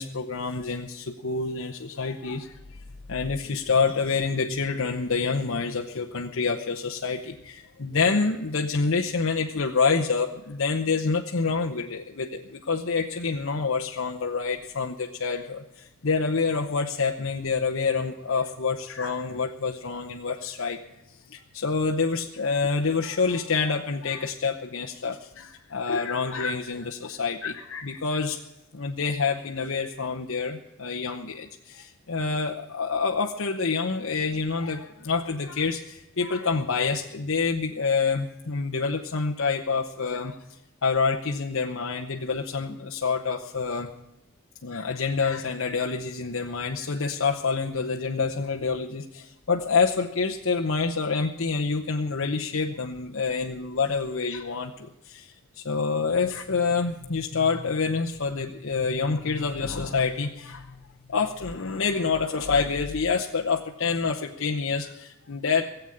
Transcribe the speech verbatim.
programs in schools and societies. And if you start awareing the children, the young minds of your country, of your society, then the generation when it will rise up, then there's nothing wrong with it, with it because they actually know what's wrong or right from their childhood. They are aware of what's happening, they are aware of, of what's wrong, what was wrong, and what's right. So they would uh, they would surely stand up and take a step against the uh, wrongdoings in the society because they have been aware from their uh, young age. Uh, a- After the young age, you know, the after the kids, people come biased. They be- uh, develop some type of um hierarchies in their mind. They develop some sort of uh, uh, agendas and ideologies in their minds. So they start following those agendas and ideologies. But as for kids, their minds are empty, and you can really shape them uh, in whatever way you want to. So if uh, you start awareness for the uh, young kids of your society, after maybe not after five years, yes, but after ten or fifteen years, that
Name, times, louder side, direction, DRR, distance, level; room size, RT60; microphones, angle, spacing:
voice 1, 0.0-2.6 3.1-20.8 21.3-28.4 28.7-40.4 40.8-43.9 44.6-60.8 61.1-65.7, left 4 dB, 70° left, 2 dB, 0.9 m, -27 dB
17.5 x 8.1 x 8.6 m, 0.91 s
head